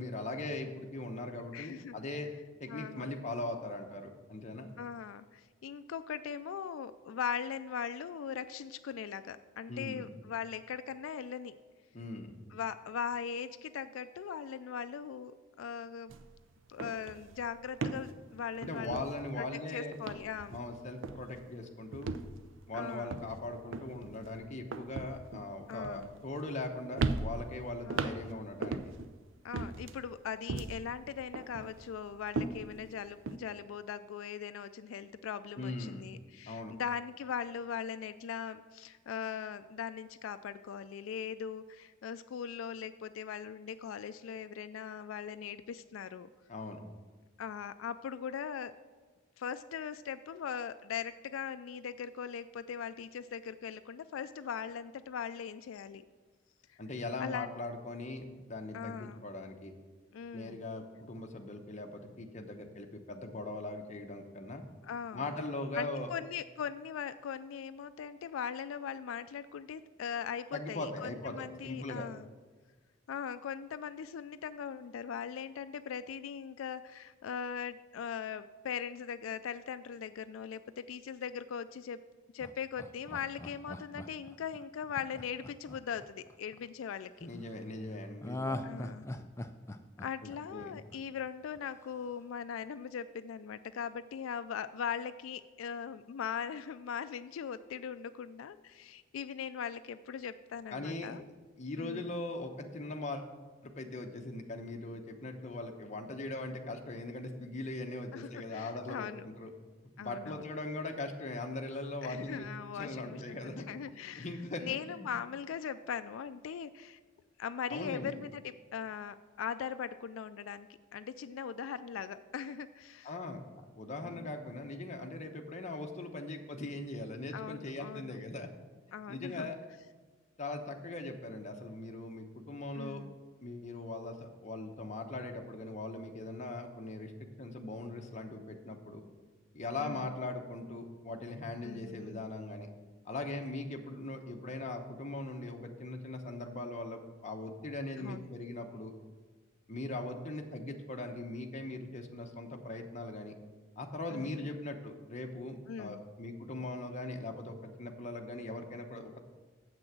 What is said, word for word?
మీరు అలాగే ఇప్పటికి ఉన్నారు కాబట్టి, అదే టెక్నిక్ ఆ! మళ్ళీ ఫాలో అవుతారంటారు. అంతేనా? ఆ! ఇంకొకటేమో వాళ్ళని వాళ్ళు రక్షించుకునేలాగా. అంటే హ్మ్. వాళ్ళెక్కడికన్నా ఎళ్ళని. హ్మ్. వా వా ఏజ్‌కి తగ్గట్టు వాళ్ళని వాళ్ళు ఆహ్, ఆహ్, జాగ్రత్తగా అంటే వాళ్ళని వాళ్ళు వాళ్ళని ప్రొటెక్ట్ వాళ్ళే చేసుకోవాలి. ఆ! ఆహ్, సెల్ఫ్ ప్రొటెక్ట్ చేసుకుంటూ, వాళ్ళని వాళ్ళు ఆ! కాపాడుకుంటూ ఉండడానికి ఎక్కువగా ఆహ్, ఒక ఆ! తోడు లేకుండా వాళ్ళకే వాళ్ళు ఆ! ధైర్యంగా ఉండటానికి. ఆ! ఇప్పుడు అది ఎలాంటిదైనా కావచ్చు. వాళ్ళకేమైనా జలుబ్ జలుబో, దగ్గో ఏదైనా వచ్చింది. హెల్త్ ప్రాబ్లమ్ హ్మ్. వచ్చింది. అవును. దానికి వాళ్ళు వాళ్ళని ఎట్లా ఆహ్, దాని నుంచి కాపాడుకోవాలి. లేదు ఆహ్, స్కూల్లో లేకపోతే వాళ్ళు ఉండే కాలేజ్‌లో ఎవరైనా వాళ్ళని ఏడిపిస్తున్నారు. అవును. ఆ! అప్పుడు గూడా ఫస్ట్ స్టెప్ ఫ డైరెక్ట్‌గా నీ దగ్గరకో లేకపోతే వాళ్ళ టీచర్స్ దగ్గరకో ఎళ్ళకుండా ఫస్ట్ వాళ్ళంతట వాళ్ళే ఏం చేయాలి? అంటే ఎలా అలా మాట్లాడుకొని దాన్ని ఆ! తగ్గించుకోవడానికి. హ్మ్. నేరుగా కుటుంబ సభ్యులకి లేపోతే టీచర్ దగ్గరికెళ్ళి పెద్ద గొడవలాగా చేయడం కన్నా, ఆ! మాటల్లోగా అంటే కొన్ని కొన్ని వ కొన్ని ఏమవుతాయంటే వాళ్ళలో వాళ్ళు మాట్లాడుకుంటే ఆహ్, అయిపోతాయి. తగ్గిపోతాయి. అయిపోతాయి. కొంతమంది ఆ! సింపుల్‌గా. ఆ! కొంతమంది సున్నితంగా ఉంటారు. వాళ్ళేంటంటే ప్రతీదీ ఇంకా ఆహ్, ఆహ్, పేరెంట్స్ దగ్గర తల్లిదండ్రుల దగ్గరనో లేకపోతే టీచర్స్ దగ్గరకో వచ్చి చెప్ చెప్పే కొద్దీ వాళ్ళకేమవుతుందంటే ఇంకా ఇంకా వాళ్ళని ఏడిపించ బుద్దవుతది. ఏడిపించే వాళ్ళకి. నిజమే. నిజమే అండి. ఆ! అట్లా ఓకే. ఇవి రెండు నాకు మా నాయనమ్మ చెప్పిందనమాట. కాబట్టి ఆహ్, వ వాళ్ళకి ఆహ్, మా మా నుంచి ఒత్తిడి ఉండకుండా ఇవి నేను వాళ్ళకెప్పుడు కానీ చెప్తాననమాట. ఈ హ్మ్. రోజుల్లో ఒక చిన్న మార్పయితే వచ్చేసింది. కానీ మీరు చెప్పినట్టు వాళ్ళకి వంట చేయడం అంటే కష్టం. ఎందుకంటే స్విగ్గీలు ఇయన్నీ వచ్చేసాయి కదా! ఆర్డర్‌లు అవును. పెట్టుకుంటారు. బట్టలు అవునవును. ఉతకడం కూడా కష్టమే. అందరి ఇళ్లల్లో వాషింగ్ ఆ! మిషన్‌లు వాషింగ్ ఉంటాయి మిషన్ కదా! వచ్చాక. ఇంకా నేను మామూలుగా చెప్పాను. అంటే ఆహ్, మరీ అవునులెండి. ఎవరి మీద డిప్ ఆహ్, ఆధారపడకుండా ఉండడానికి. అంటే చిన్న ఉదాహరణలాగా. ఆ! ఉదాహరణ కాకపోయినా నిజంగా అంటే రేపెప్పుడైనా ఆ వస్తువులు పని చేయకపోతే ఏం చేయాలి? నేర్చుకొని అవును. అవును. చేయాల్సిందే గదా! అవును. నిజంగా చాలా చక్కగా చెప్పారండి. అసలు మీరు మీ కుటుంబంలో హ్మ్. మీరు వాళ్ళ స వాళ్ళతో మాట్లాడేటప్పుడు గాని, వాళ్ళు మీకేదన్నా కొన్ని రిస్ట్రిక్షన్స్, బౌండరీస్ లాంటివి పెట్టినప్పుడు, ఎలా హ్మ్. మాట్లాడుకుంటూ వాటిల్ని హ్యాండిల్ హ్మ్. చేసే హ్మ్. విధానం గాని, అలాగే మీకెప్పుడునో ఎప్పుడైనా ఆ కుటుంబం నుండి ఒక చిన్న చిన్న సందర్భాల వల్ల ఆ ఒత్తిడనేది మీకు అవును. పెరిగినప్పుడు మీరు ఆ ఒత్తిడిని తగ్గించుకోవడానికి మీకై మీరు చేసుకున్న సొంత ప్రయత్నాలు గాని, ఆ తర్వాత హ్మ్. మీరు జెప్పినట్టు రేపు హ్మ్. ఆహ్, మీ కుటుంబంలో గాని, లేపోతే ఒక చిన్న పిల్లలకి గాని ఎవరికైనా కూడా ఒక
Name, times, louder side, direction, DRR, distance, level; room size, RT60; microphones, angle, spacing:
voice 1, 0.0-2.3 2.6-4.7 9.7-10.1 11.9-12.4 18.6-19.9 20.5-22.1 22.7-28.8 35.6-36.1 36.4-36.7 46.5-46.8 56.8-59.7 60.3-64.7 65.1-66.1 70.5-72.1 87.2-88.8 90.2-90.8 100.7-101.2 101.6-103.3 103.6-109.5 110.0-112.5 112.7-115.1 117.7-118.1 123.0-128.5 129.1-129.5 130.4-133.0 133.4-139.0 139.5-142.7 143.0-148.9 149.7-153.3 153.8-159.2, left 2 dB, 35° left, 4 dB, 0.9 m, -40 dB
voice 2, 1.5-1.9 2.7-3.1 4.8-11.5 12.5-16.1 16.7-19.0 19.4-20.6 22.7-23.1 25.7-26.1 27.9-28.1 29.4-46.3 47.4-48.7 49.4-56.0 56.7-56.8 57.2-57.5 58.7-59.2 60.1-60.6 64.8-65.3 65.7-72.3 73.1-82.0 82.3-87.3 88.6-89.1 90.0-101.2 101.8-102.1 108.1-109.3 110.0-110.5 112.0-113.4 113.7-114.3 114.6-117.0 117.4-123.1 124.0-124.4 127.3-128.2 128.9-129.5 132.7-133.1 139.8-140.1 141.6-142.3 148.0-148.3 154.1-154.5 155.7-156.0, left 7 dB, 90° left, 12 dB, 0.3 m, -40 dB
sound 1, 16.1-16.3 16.6-19.6 19.9-20.8 21.0-21.4 21.9-26.6 27.0-29.1 29.5-31.0 31.3-33.4, right 3 dB, 70° right, 0.5 m, -38 dB
Laughter, 82.4-86.6 88.2-91.2 91.6-91.7, left 1 dB, 15° left, 0.4 m, -41 dB
7.6 x 6.2 x 7.5 m, 1.4 s
head